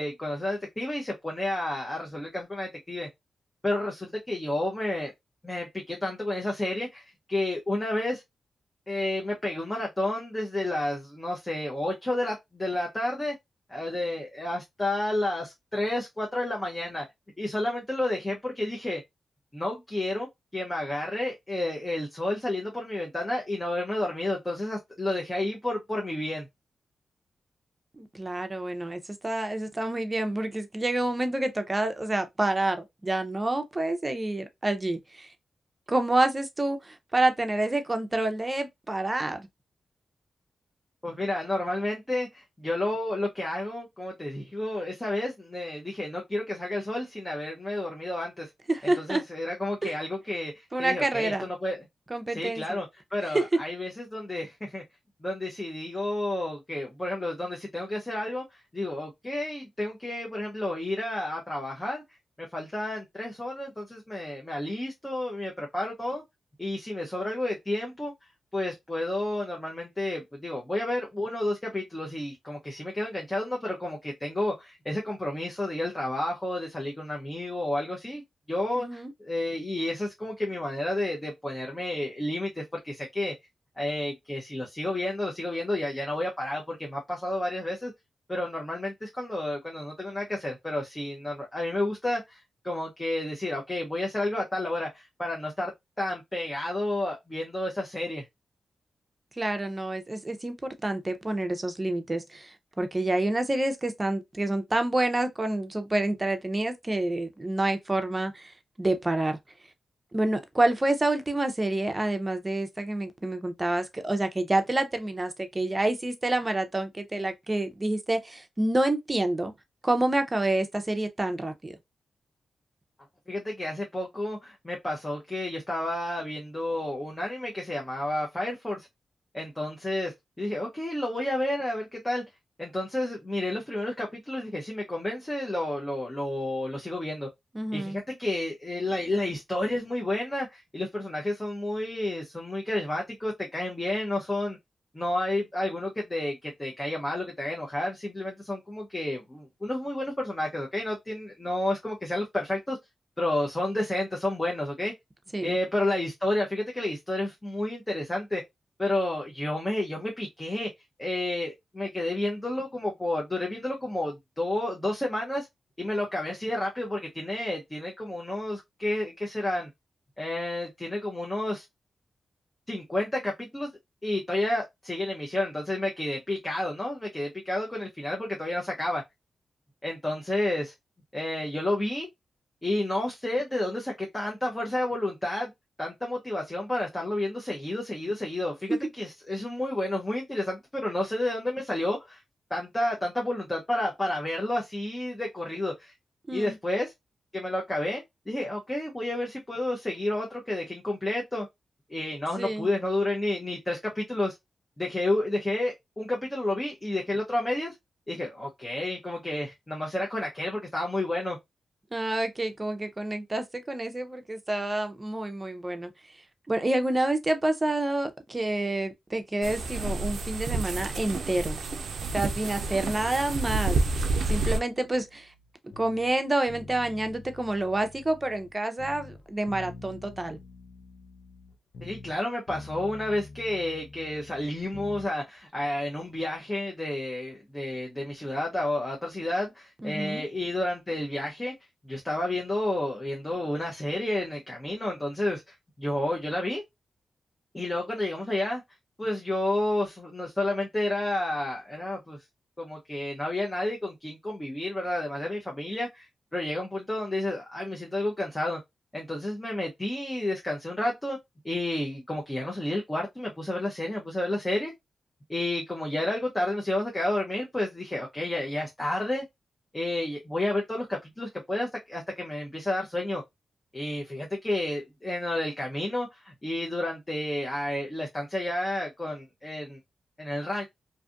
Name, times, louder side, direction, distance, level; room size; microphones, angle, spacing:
voice 1, 0.0-3.1 3.6-5.1 5.4-8.2 8.9-13.3 13.7-17.1 17.4-19.0 19.5-20.3 20.5-26.5 41.0-48.5 48.8-51.9 52.3-52.9 53.1-54.8 55.2-62.0 62.4-66.2 66.6-68.1 68.5-78.2 78.5-83.3 83.8-87.9 88.3-98.3 123.3-128.9 129.3-132.2 132.6-137.3 137.7-144.6 144.9-152.8 153.2-154.9 155.4-158.4 158.8-160.7 161.0-165.5 165.8-169.7 170.2-171.7 172.7-173.7 174.0-179.0 179.8-180.7 181.1-182.1 182.6-185.5 185.8-192.2 192.5-195.9 196.3-196.9 197.3-201.5 201.9-204.4 204.8-207.7 208.1-211.4 231.8-241.5 241.8-246.6 247.5-248.6 249.0-252.2 252.6-258.6 258.9-261.2 261.4-264.7 265.3-269.2 269.7-273.2 273.7-279.8 280.2-280.6, left 1 dB, 20° left, 0.6 m, -31 dB
voice 2, 27.9-35.3 35.9-39.5 48.7-49.2 49.8-49.9 50.7-51.5 52.1-52.8 53.3-53.4 78.8-79.1 99.4-108.5 108.8-109.4 110.1-119.5 119.8-121.8 137.5-138.0 155.3-155.6 188.7-188.8 196.3-196.6 202.4-202.7 211.9-215.9 216.5-221.6 222.1-225.3 225.8-230.4 239.8-240.2, right 2 dB, 25° right, 0.6 m, -28 dB
sound 1, 219.4-224.6, right 3 dB, 85° right, 0.4 m, -29 dB
sound 2, 223.5-226.2 226.5-228.5 228.8-232.2 232.5-235.1 235.4-235.5, left 3 dB, 70° left, 0.5 m, -47 dB
2.6 x 2.4 x 2.4 m
cardioid pair, 65°, 0 cm